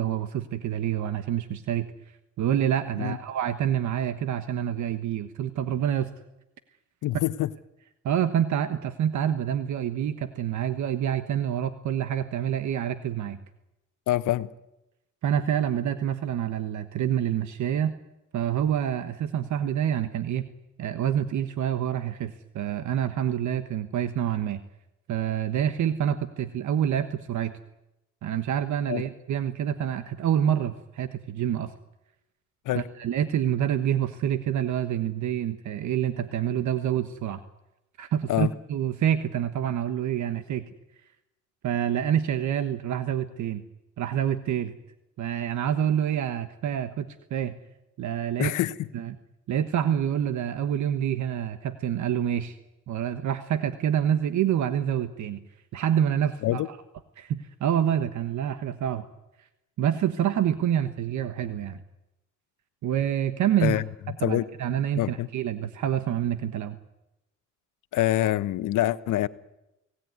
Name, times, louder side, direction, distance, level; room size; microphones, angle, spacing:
voice 1, 0.0-6.1 8.0-13.4 15.2-17.9 18.3-20.5 20.8-24.6 25.1-27.6 28.2-31.7 32.7-37.4 38.0-40.6 41.6-43.6 44.0-44.7 45.2-47.5 48.0-48.5 48.9-49.2 49.5-52.6 52.9-55.4 55.7-56.8 57.2-59.0 59.4-59.5 59.8-61.8 62.8-63.8 64.2-66.8, right 9 dB, 70° right, 1.3 m, -27 dB
voice 2, 7.0-7.5 14.1-14.5 28.9-29.0 32.6-32.8 38.3-38.5 48.4-48.8 56.4-56.7 63.6-63.8 64.2-64.5 65.0-65.3 67.9-69.3, left 14 dB, 85° left, 1.1 m, -25 dB
29.5 x 18.0 x 9.5 m
cardioid pair, 90°, 30 cm